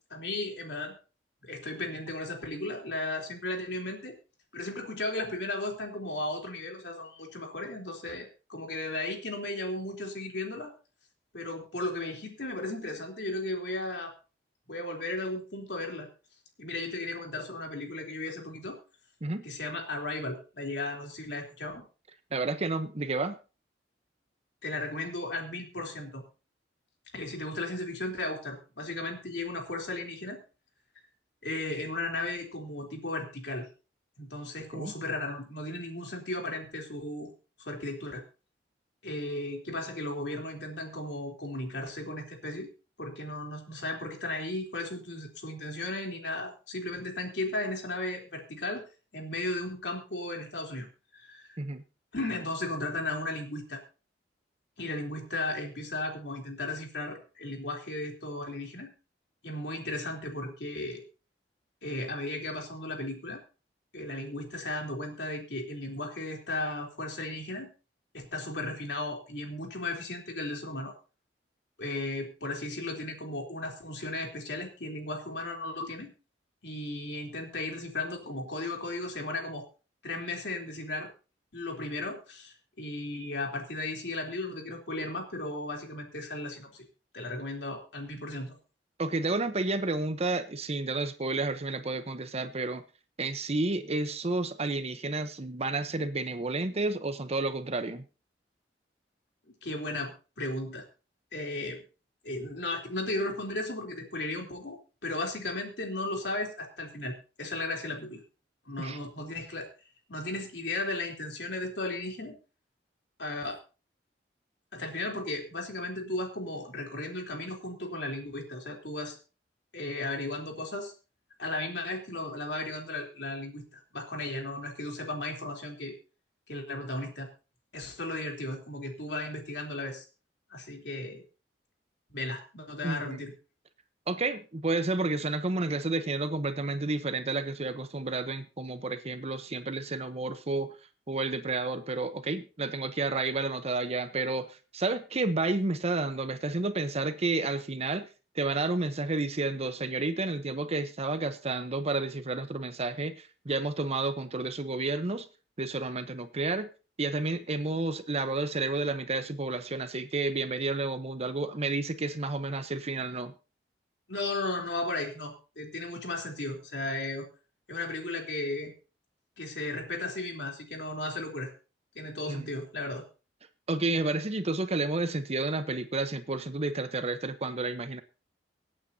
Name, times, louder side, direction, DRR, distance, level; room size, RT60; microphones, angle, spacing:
voice 1, 0.1-0.9 1.4-4.2 4.5-10.7 11.3-14.1 14.7-16.1 16.6-18.8 19.4-21.9 24.6-26.2 27.1-30.4 31.4-33.7 34.2-37.3 37.6-38.2 39.0-42.7 43.0-48.9 49.1-50.9 51.1-51.6 52.1-53.8 54.8-58.9 59.4-61.0 61.8-63.4 63.9-67.7 68.1-70.9 71.8-76.1 76.6-79.6 80.0-81.1 81.5-86.8 87.1-88.6 99.6-100.8 101.3-101.8 102.2-108.2 108.7-109.7 110.1-112.4 113.2-113.6 114.7-119.2 119.7-120.9 121.4-125.9 126.5-127.3 127.7-130.0 130.5-131.2 132.1-133.3 164.1-167.3 167.7-168.7 169.4-171.5 172.0-173.0, left 2 dB, 70° left, 1 dB, 3.6 m, -35 dB
voice 2, 22.3-23.4 34.7-34.9 51.6-51.8 89.0-92.8 93.2-98.0 108.8-109.0 132.8-133.3 134.1-140.7 141.1-144.5 144.7-148.1 148.3-155.3 155.6-156.7 157.0-163.3 172.3-172.5 173.7-178.0, right 3 dB, 35° right, 10 dB, 0.9 m, -31 dB
25.0 x 8.8 x 2.8 m, 0.34 s
head